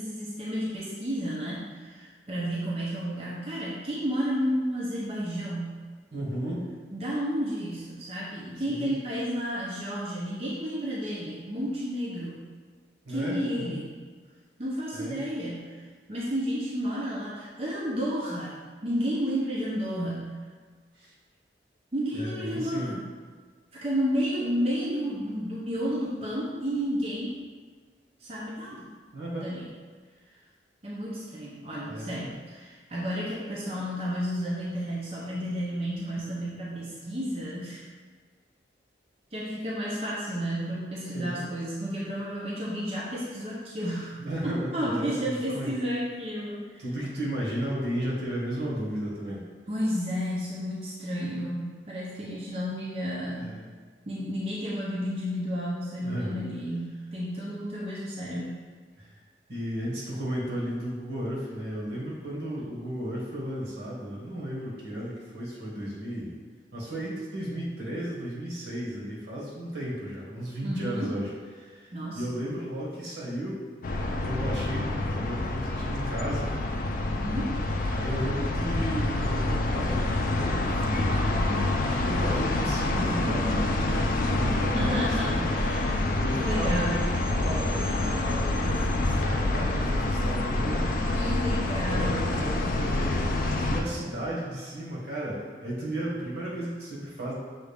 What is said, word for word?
esse sistema de pesquisa, né, pra ver como é que é o lugar. Cara, quem mora no Azerbaijão? Da onde isso, sabe? E tem aquele Sim. país lá, Geórgia, ninguém lembra dele. Montenegro. Quem é É, ele? Não faço é. ideia. Mas tem gente que mora lá. Andorra. Ninguém lembra de Andorra. Ninguém É lembra de bem assim. Andorra. Fica no meio, no meio do, do miolo do pão e ninguém sabe nada Aham. dali. É muito estranho. Olha, É. sério. Agora que o pessoal não tá mais usando a internet só para entretenimento, mas também para pesquisa, já fica mais fácil, né? Para pesquisar as Sim. coisas, porque provavelmente alguém já pesquisou aquilo. Alguém já Foi. pesquisou aquilo. Tudo que tu imagina, alguém já teve a mesma dúvida também. Pois é, isso é muito estranho. Parece que a gente não vive a... É. Nin- Ninguém tem uma vida individual, você vive É. ali. Tem todo o teu mesmo cérebro. E antes tu comentou ali do Google Earth, né? Eu lembro quando o Google Earth foi lançado, eu não lembro que ano que foi, se foi dois mil. Mas foi entre dois mil e treze e dois mil e seis ali, faz um tempo já, uns vinte anos Uhum. hoje. E eu Nossa. lembro logo que saiu, eu achei em casa. Uhum. Aí eu lembro que eu não consegui Que legal. Que legal. a cidade de cima, cara. Aí tu ia, a primeira coisa que tu sempre faz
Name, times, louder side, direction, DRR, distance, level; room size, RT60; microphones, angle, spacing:
voice 1, 0.0-5.8 6.9-12.4 13.1-14.0 14.6-15.8 16.1-20.3 21.9-23.1 23.7-27.4 28.2-28.9 29.4-29.7 30.8-37.8 39.3-44.2 44.4-46.8 49.7-53.5 54.1-58.5 70.6-71.1 71.9-72.2 77.1-77.6 84.7-85.9 86.4-87.0 91.1-92.3, equal, 35° right, -6 dB, 0.6 m, -31 dB
voice 2, 6.1-6.7 8.7-8.9 13.0-13.8 14.9-15.2 21.0-21.1 22.1-22.9 29.1-29.5 31.8-32.1 41.1-41.5 44.2-45.7 46.8-49.4 53.4-53.7 56.0-56.4 59.0-59.1 59.5-66.3 66.7-71.3 71.6-73.6 74.2-76.5 77.9-85.4 86.1-91.0 91.8-97.3, right 1 dB, 80° right, -5 dB, 1.4 m, -34 dB
sound 1, 73.8-93.8, left 2 dB, 50° left, 0.4 m, -27 dB
6.3 x 2.4 x 3.4 m, 1.5 s
head